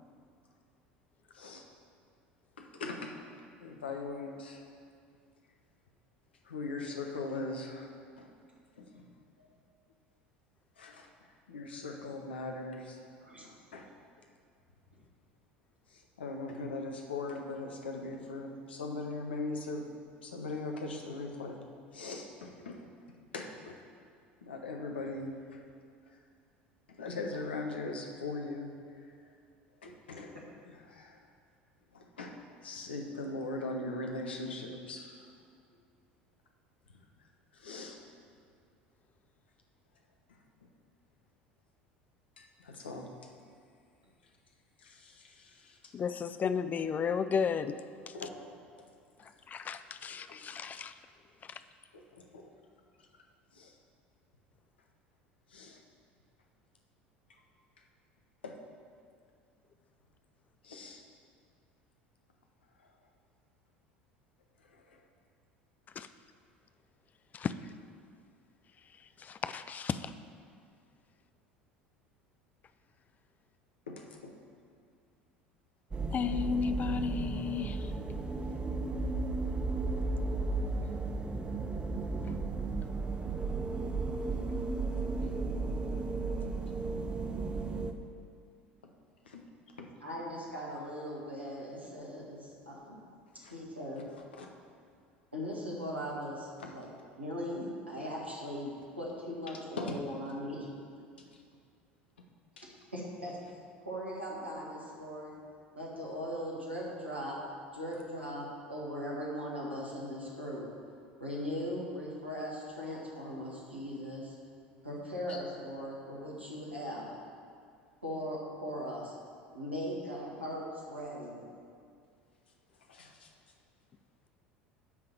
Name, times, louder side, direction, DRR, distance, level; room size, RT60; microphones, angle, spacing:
voice 1, 1.3-1.6 2.6-4.7 6.4-8.3 8.8-9.1 10.8-13.8 15.9-19.9 20.2-21.6 21.9-23.8 24.4-25.6 26.0-26.2 26.9-29.1 29.8-30.4 30.7-31.3 31.9-32.3 32.6-35.3 36.9-38.0 40.3-40.4 42.4-43.1 44.8-45.9 48.1-48.9 50.0-50.6 51.9-52.5 53.0-53.2 53.5-53.8 55.5-55.8 58.4-58.5 60.6-61.0 62.8-62.9 64.6-65.1 73.9-74.3 86.4-86.5 89.2-89.4 89.8-89.9 93.4-93.5 94.3-94.5 96.6-96.7 99.8-99.9 101.2-101.3 115.3-115.4 122.9-123.3, left 3 dB, 75° left, 2 dB, 1.0 m, -41 dB
voice 2, 45.9-48.1 49.5-50.9 51.5-51.6 66.0-66.1 67.3-67.5 69.2-70.1 76.1-77.9 82.2-82.4, left 6 dB, 30° left, 11 dB, 0.4 m, -34 dB
sound 1, 75.9-87.9, right 3 dB, 15° right, 0.6 m, -34 dB
voice 3, 90.0-93.0 93.5-94.0 95.3-96.9 97.2-100.7 102.9-105.3 105.7-107.4 107.7-110.6 111.2-114.4 114.8-117.1 118.0-119.1 119.5-121.4, equal, 85° right, -5 dB, 1.8 m, -39 dB
10.5 x 3.8 x 7.2 m, 2.3 s
figure-of-eight pair, 70°, 6 cm